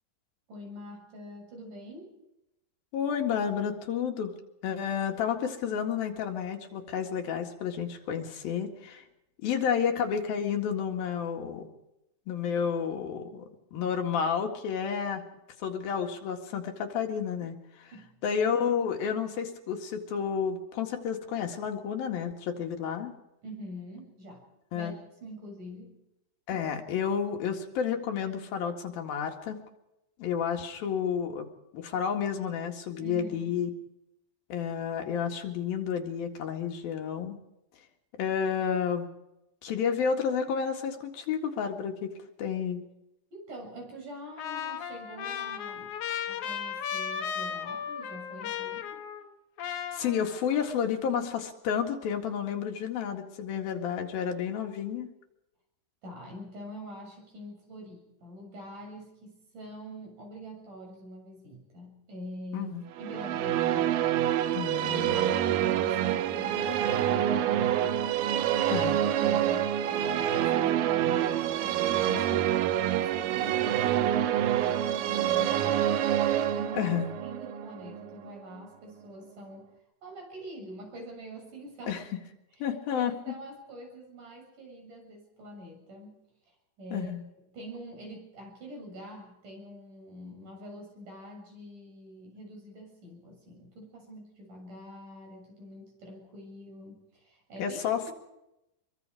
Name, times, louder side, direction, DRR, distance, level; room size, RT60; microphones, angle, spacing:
voice 1, 0.5-2.1 17.9-18.1 23.4-24.5 24.7-24.9 25.2-26.0 33.0-33.5 43.3-45.9 46.3-49.1 56.0-64.0 65.1-72.7 73.0-79.7 80.0-82.0 82.9-86.2 86.5-87.1 87.5-97.8 98.1-98.2, equal, 60° right, 1 dB, 8.7 m, -45 dB
voice 2, 2.9-4.3 4.6-9.0 9.4-11.7 12.3-15.2 15.6-17.9 18.2-23.1 24.7-25.0 26.5-29.6 30.2-31.5 31.7-33.7 34.5-37.4 38.2-39.1 39.6-42.1 42.4-42.9 49.9-55.1 62.5-62.8 64.5-65.3 68.7-69.0 76.7-77.1 81.9-82.0 82.6-83.3 86.9-87.2 97.6-98.1, left 7 dB, 80° left, 3 dB, 3.8 m, -31 dB
Trumpet, 44.4-49.3 49.6-50.6, left 8 dB, 65° left, 2.4 m, -36 dB
Musical instrument, 63.0-78.4, right 11 dB, 75° right, 2.5 m, -27 dB
25.5 x 23.5 x 4.9 m, 0.87 s
omnidirectional pair, 4.2 m